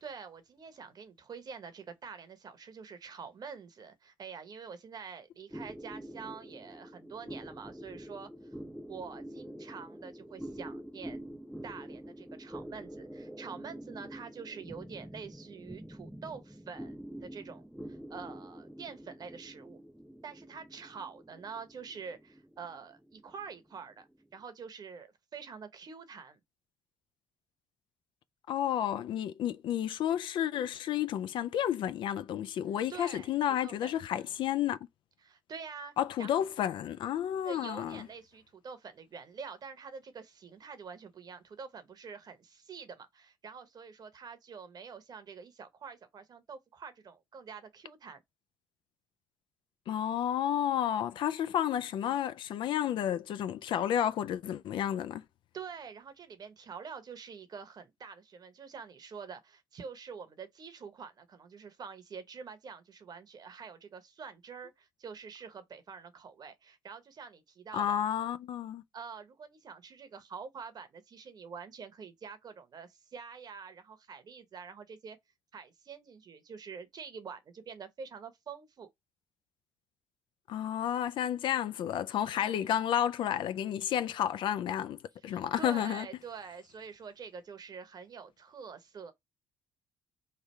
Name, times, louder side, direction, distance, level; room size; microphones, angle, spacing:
voice 1, 0.0-8.3 8.9-11.2 11.6-17.0 17.2-19.8 20.2-26.4 32.9-34.3 35.2-36.4 37.4-48.2 55.5-68.0 68.9-75.2 75.5-78.9 82.3-82.8 85.2-89.1, right 6 dB, 45° right, 1.0 m, -46 dB
sound 1, 5.5-24.3, equal, ahead, 0.4 m, -46 dB
voice 2, 28.5-34.8 36.0-38.1 49.9-55.2 67.7-68.8 80.5-86.1, left 10 dB, 60° left, 0.4 m, -31 dB
3.3 x 2.3 x 4.2 m
supercardioid pair, 65°, 9 cm